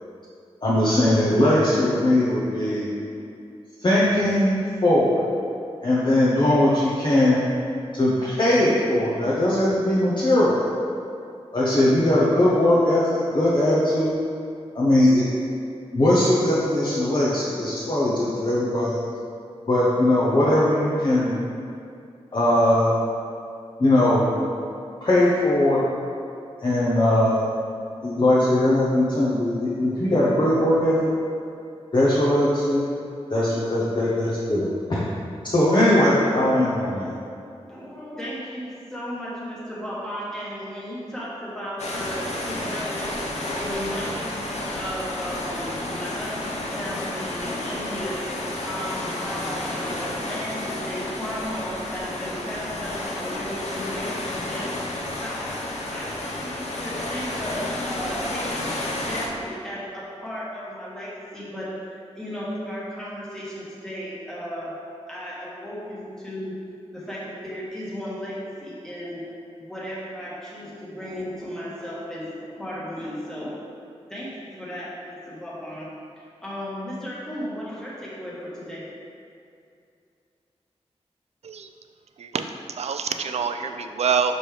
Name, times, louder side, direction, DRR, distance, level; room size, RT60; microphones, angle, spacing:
voice 1, 0.6-2.9 3.8-4.6 4.8-5.2 5.8-7.4 7.9-10.6 11.5-14.1 14.7-15.3 15.9-19.0 19.7-21.3 22.3-22.9 23.8-24.3 25.0-25.8 26.6-27.5 28.0-31.1 31.9-32.9 33.3-34.7 35.4-37.1, left 1 dB, 45° left, -8 dB, 1.1 m, -20 dB
voice 2, 37.7-54.7 55.2-58.5 59.0-66.6 66.9-69.3 69.6-73.8 74.1-79.0, equal, 5° left, -8 dB, 1.4 m, -35 dB
sound 1, 41.8-59.3, left 1 dB, 85° left, 0.7 m, -31 dB
voice 3, 82.2-84.4, right 6 dB, 75° right, 7 dB, 0.4 m, -26 dB
6.2 x 5.3 x 3.4 m, 2.5 s
wide cardioid pair, 85°, 11 cm